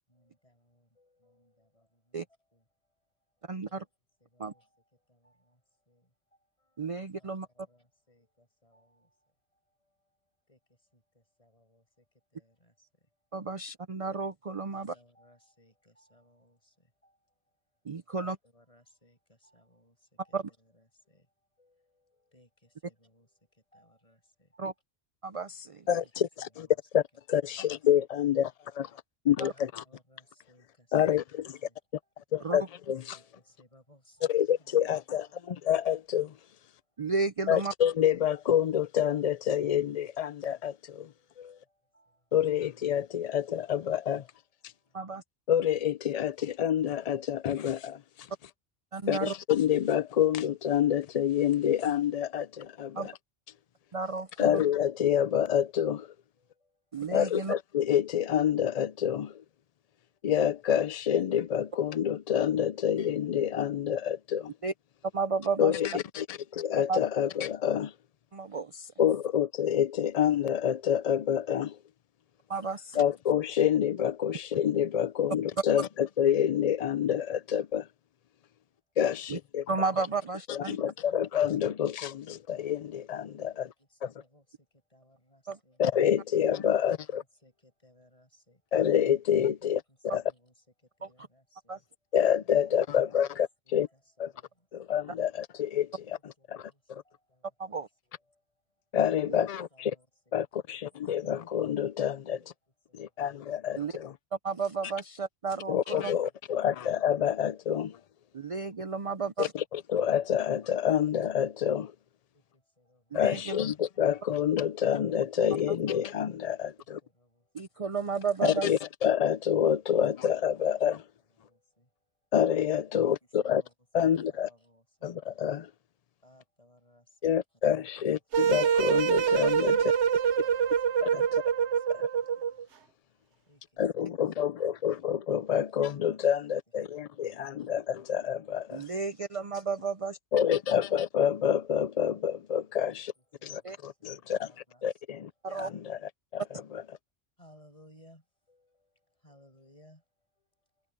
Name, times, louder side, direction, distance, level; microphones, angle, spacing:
voice 1, 0.1-2.6 3.6-3.9 4.2-6.1 6.6-6.9 7.2-9.3 9.8-9.9 10.5-12.1 12.3-13.1 14.7-17.2 18.1-21.3 21.6-24.7 26.0-26.1 26.4-26.8 27.3-27.8 29.4-31.8 33.0-34.3 34.6-35.0 35.2-35.4 36.6-36.7 41.1-42.3 44.1-44.3 44.7-45.2 46.2-46.3 56.4-56.8 62.8-62.9 79.6-79.7 80.5-81.2 83.5-85.8 86.7-88.6 89.6-90.5 90.8-91.9 92.6-93.4 93.7-95.0 95.9-97.7 98.0-98.4 99.3-99.4 99.7-100.1 100.7-101.3 102.3-102.5 102.9-103.4 106.2-106.7 108.9-109.1 109.4-109.5 112.3-113.2 117.0-117.7 120.0-120.1 120.7-120.8 121.3-121.9 123.0-123.1 123.4-123.7 124.3-125.1 126.2-127.4 128.0-128.2 129.7-132.2 133.5-133.8 134.1-134.8 135.6-135.8 136.9-137.3 137.6-138.1 139.6-139.7 142.9-143.0 143.4-145.2 147.4-150.0 150.4-150.5, left 1 dB, 30° left, 6.3 m, -63 dB
voice 2, 3.5-3.8 4.4-4.5 6.8-7.5 13.3-14.9 17.9-18.4 20.3-20.4 24.6-24.7 25.2-25.8 29.4-29.5 32.4-32.6 37.0-37.7 44.9-45.2 48.9-49.3 53.0-53.1 53.9-54.3 56.9-57.5 64.6-64.7 65.1-65.8 66.9-67.0 68.3-68.9 72.5-73.0 79.3-79.4 79.7-80.8 85.5-85.6 91.7-91.8 97.6-97.9 103.8-103.9 104.4-106.1 108.3-109.5 113.1-113.6 117.5-118.7 138.7-140.2 143.6-143.8 145.4-145.7, right 4 dB, 35° right, 0.6 m, -32 dB
voice 3, 25.9-26.7 26.9-27.0 27.3-29.8 30.9-31.6 32.3-33.2 34.3-36.3 37.5-41.1 41.4-41.6 42.3-44.2 44.6-44.7 45.5-48.3 49.1-53.1 54.4-56.1 57.1-59.4 60.2-64.5 65.6-67.9 69.0-71.8 72.9-77.9 79.0-79.7 80.5-83.7 84.0-84.1 85.8-87.2 88.7-90.2 92.1-93.9 94.2-94.3 94.7-97.0 98.9-99.9 100.3-102.4 103.0-104.1 105.7-108.0 109.4-111.9 113.1-117.0 118.4-121.0 122.3-123.6 123.9-124.5 125.0-125.7 127.2-129.8 131.0-131.4 131.9-132.1 133.8-138.8 140.3-143.1 143.4-144.5 144.8-146.8, left 9 dB, 55° left, 0.4 m, -28 dB
sound 1, 128.3-132.6, right 7 dB, 85° right, 1.1 m, -25 dB
omnidirectional pair, 1.1 m